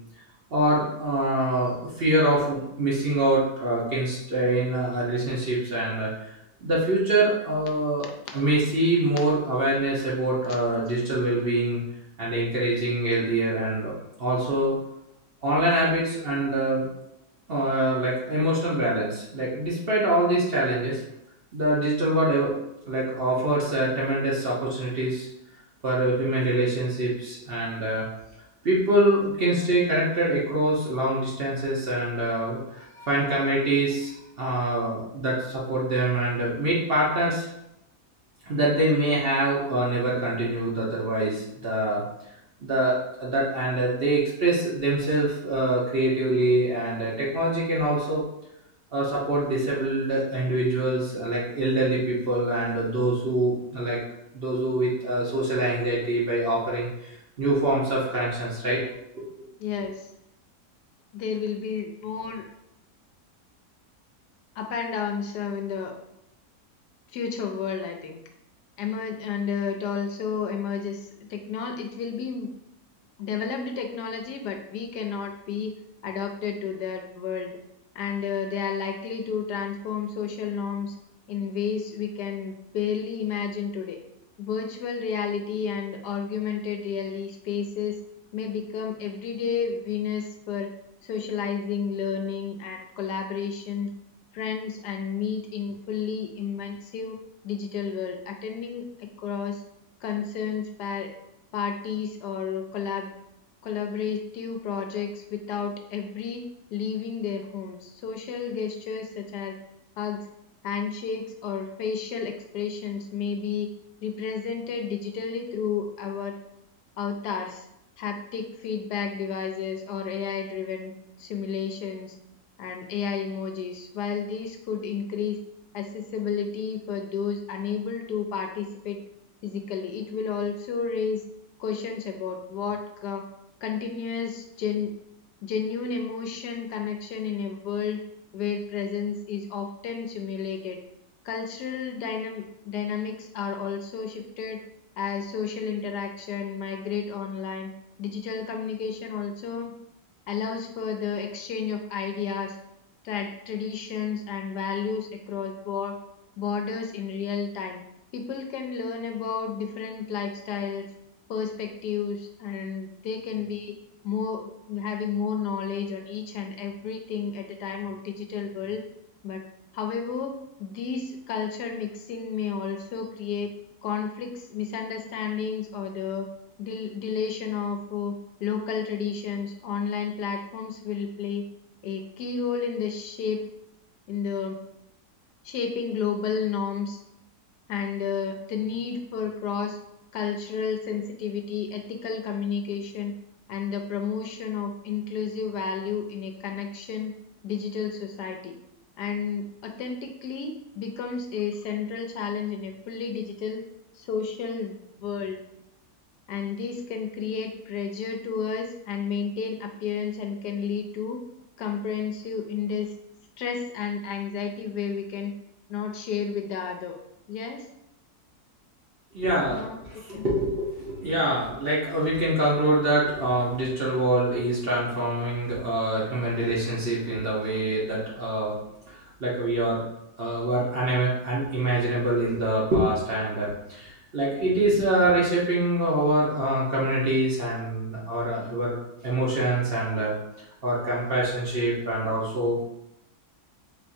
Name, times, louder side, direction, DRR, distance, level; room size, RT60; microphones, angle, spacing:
voice 1, 0.5-6.1 6.6-8.1 8.3-11.8 12.2-14.8 15.4-16.9 17.5-21.0 21.5-22.5 22.9-25.3 25.8-28.1 28.6-37.5 38.5-42.0 42.6-48.2 48.9-54.0 54.3-58.9 59.1-59.2 59.8-59.9 219.1-228.6 228.9-229.8 230.2-240.1 240.6-242.6, right 1 dB, 40° right, -6 dB, 1.0 m, -25 dB
voice 2, 59.6-60.1 61.1-62.5 64.6-66.0 67.1-68.2 68.8-72.5 73.2-75.8 76.0-77.5 77.9-81.0 81.3-84.0 84.4-88.0 88.3-90.7 91.0-93.9 94.3-97.2 97.4-99.6 100.0-101.1 101.5-103.1 103.6-106.4 106.7-109.6 110.0-110.3 110.6-113.7 114.0-116.3 117.0-117.6 118.0-120.9 121.2-122.2 122.6-125.4 125.7-129.0 129.4-131.2 131.6-133.2 133.6-134.9 135.4-138.0 138.3-140.8 141.2-144.6 145.0-147.7 148.0-149.7 150.3-152.6 153.0-156.0 156.4-157.8 158.1-160.9 161.3-163.7 164.0-168.8 169.2-169.4 169.7-173.5 173.8-176.3 176.6-181.5 181.8-183.4 184.1-184.6 185.4-187.0 187.7-189.8 190.1-193.1 193.5-197.1 197.4-198.5 199.0-203.6 203.9-205.4 206.3-211.2 211.6-212.9 213.4-215.3 215.7-217.0 217.3-217.7 219.5-219.8 220.1-220.3, left 6 dB, 80° left, 3 dB, 1.2 m, -31 dB
4.3 x 3.5 x 2.6 m, 0.83 s
omnidirectional pair, 1.8 m